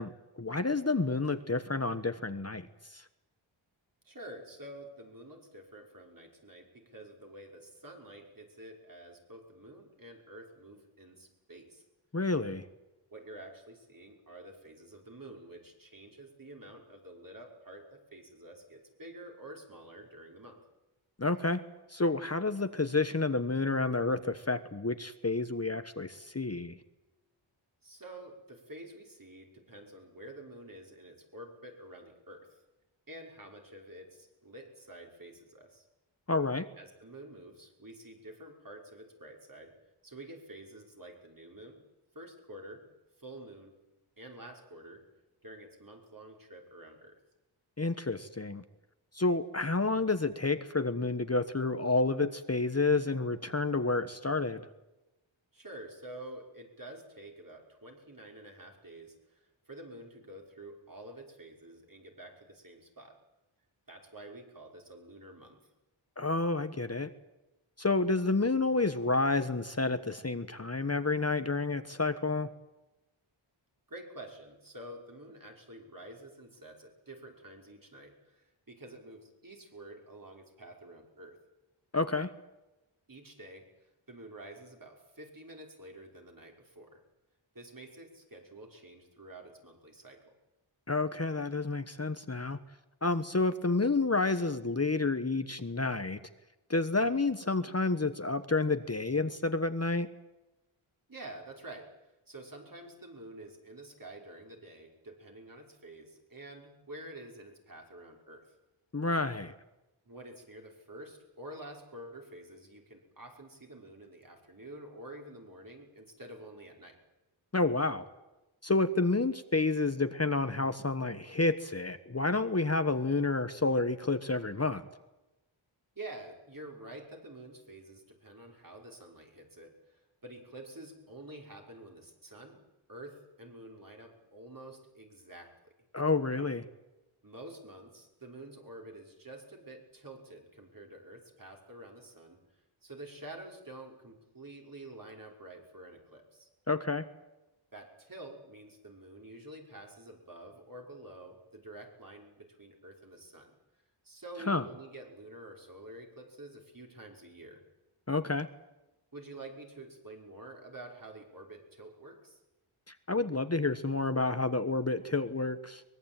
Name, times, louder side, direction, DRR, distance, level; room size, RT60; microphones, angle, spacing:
voice 1, 0.0-3.0 12.1-12.6 21.2-21.6 21.9-26.8 36.3-36.7 47.8-48.6 49.1-54.6 66.2-67.1 67.8-72.5 81.9-82.3 90.9-92.6 93.0-96.2 96.7-100.1 108.9-109.6 117.5-118.1 118.6-124.8 135.9-136.7 146.7-147.0 154.5-154.6 158.1-158.5 162.9-165.8, left 3 dB, 30° left, 10 dB, 1.3 m, -30 dB
voice 2, 4.0-11.8 13.1-20.6 27.8-32.5 33.1-35.9 36.8-39.7 40.0-41.8 42.1-42.9 43.2-43.7 44.2-45.0 45.4-47.1 55.5-59.4 59.7-63.1 63.9-65.6 73.9-81.4 83.1-83.7 84.1-87.0 87.5-90.2 101.1-101.9 102.3-108.5 110.1-117.0 126.0-132.6 132.9-135.7 137.2-142.4 142.8-146.5 147.7-153.5 154.0-157.6 159.1-162.4, right 1 dB, 40° right, 1 dB, 5.7 m, -49 dB
23.5 x 21.5 x 9.1 m, 1.0 s
wide cardioid pair, 85°, 49 cm